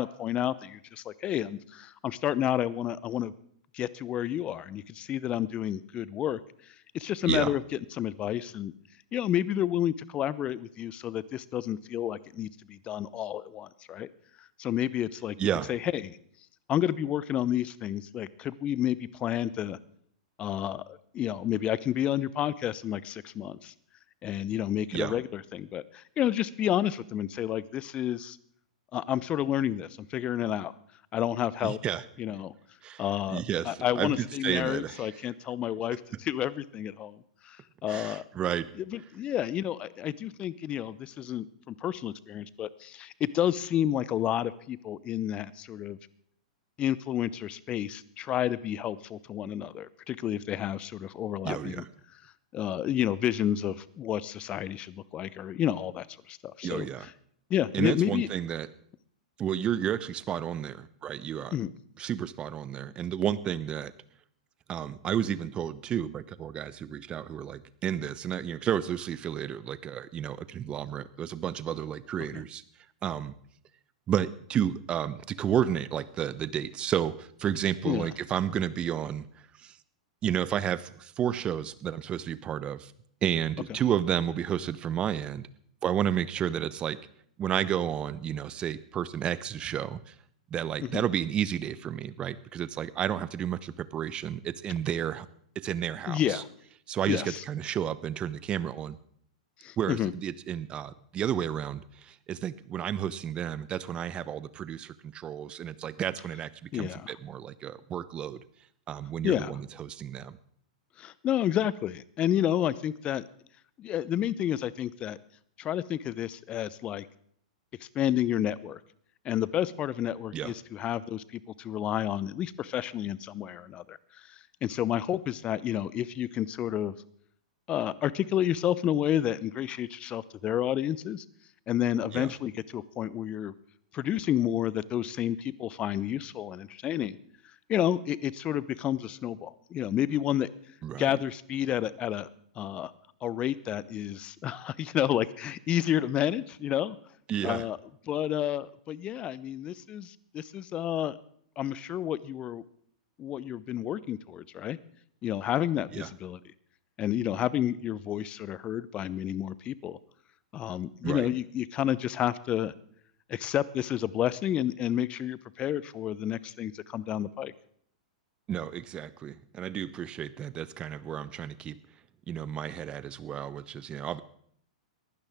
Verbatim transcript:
point out that you're just like, hey, I'm I'm starting out. I want to I want to get to where you are, and you can see that I'm doing good work. It's just a matter Yeah. of getting some advice, and you know maybe they're willing to collaborate with you so that this doesn't feel like it needs to be done all at once, right? So maybe it's like you can Yeah. say, hey, I'm going to be working on these things. Like, could we maybe plan to, uh, you know, maybe I can be on your podcast in like six months, and you know make it a Yeah. regular thing. But you know, just be honest with them and say like, this is uh, I'm sort of learning this. I'm figuring it out. I don't have help. Yeah. You know, uh, I, Yes. I I've want to been stay saying married, that. so I can't tell my wife to do everything at home. Uh, Right. yeah, but yeah, you know, I, I do think, you know, this isn't from personal experience, but it does seem like a lot of people in that sort of influencer space try to be helpful to one another, particularly if they have sort of Oh, yeah. overlapping, uh, you know, visions of what society should look like, or you know, all that sort of stuff. Oh, So yeah. yeah, And may- that's one maybe. thing that, well, you're you're actually spot on there, right? You are mm, super spot on there. And the one thing that um, I was even told too by a couple of guys who reached out who were like in this, and I, you know, because I was loosely affiliated with like a, you know, a conglomerate. There's a bunch of other like Okay. creators, um, but to um, to coordinate like the the dates. So, for example, Yeah. like if I'm going to be on, you know, if I have four shows that I'm supposed to be part of, and Okay. two of them will be hosted from my end, I want to make sure that it's like when I go on, you know, say person X's show, that like hmm that'll be an easy day for me, right? Because it's like I don't have to do much of the preparation. It's in their it's in their Yeah. house, so I just get to Yes. kind of show up and turn the camera on. Whereas hmm it's in uh, the other way around. It's like when I'm hosting them, that's when I have all the producer controls, and it's like that's when it actually becomes a Yeah. bit more like a workload um, when you're the Yeah. one that's hosting them. No, exactly. And you know, I think that yeah, the main thing is I think that try to think of this as like expanding your network. And the best part of a network Yeah, is to have those people to rely on, at least professionally in some way or another. And so my hope is that, you know, if you can sort of uh, articulate yourself in a way that ingratiates yourself to their audiences, and then yeah, eventually get to a point where you're producing more that those same people find useful and entertaining, you know, it, it sort of becomes a snowball. You know, maybe one that right. gathers speed at a at a uh, a rate that is, you know, like easier to manage. You know, Yeah, uh, but uh, but yeah, I mean, this is this is uh, I'm sure what you were what you've been working towards, right? You know, having that yeah, visibility, and you know, having your voice sort of heard by many more people. Um, you know, right. you, you kind of just have to accept this as a blessing, and, and make sure you're prepared for the next things that come down the pike. No, exactly. And I do appreciate that. That's kind of where I'm trying to keep, you know, my head at as well, which is, you know,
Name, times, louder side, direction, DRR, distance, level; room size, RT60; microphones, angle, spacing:
voice 1, 0.0-3.3 3.7-6.4 6.9-7.6 8.0-8.7 9.1-14.1 14.6-15.4 15.7-16.2 16.7-19.8 20.4-23.7 24.2-28.4 28.9-30.7 31.1-31.8 32.2-32.5 33.0-37.6 37.8-38.2 38.8-46.0 46.8-51.8 52.5-56.8 57.5-58.3 61.5-61.7 72.3-72.4 77.8-78.1 90.8-91.0 96.1-96.5 97.1-97.4 99.6-100.1 106.7-107.1 109.2-109.5 111.0-113.2 113.8-115.2 115.6-117.1 117.9-118.8 119.2-124.0 124.3-126.9 127.7-131.2 131.7-133.5 133.9-137.2 137.7-140.5 141.0-142.3 142.6-142.9 143.2-147.0 147.4-147.8 148.1-151.1 151.6-152.6 153.2-154.8 155.2-156.4 157.0-160.0 160.5-162.7 163.3-167.5, left 11 dB, 30° left, 18 dB, 0.8 m, -30 dB
voice 2, 15.4-15.7 24.9-25.2 31.6-32.0 32.8-35.1 37.9-38.7 51.4-51.9 56.6-57.1 57.7-58.7 59.4-61.6 62.0-63.9 64.7-72.6 73.0-73.3 74.1-79.3 79.6-79.8 80.2-82.9 83.2-85.5 85.8-87.0 87.4-90.1 90.5-95.3 95.5-96.4 96.9-99.0 99.8-108.4 108.9-110.4 120.3-120.5 132.1-132.3 140.8-141.2 147.3-147.6 155.9-156.1 161.0-161.3 168.5-171.8 172.3-174.2, right 9 dB, 25° right, 16 dB, 0.9 m, -31 dB
21.5 x 15.5 x 3.6 m, 0.64 s
hypercardioid pair, 110°, 4 cm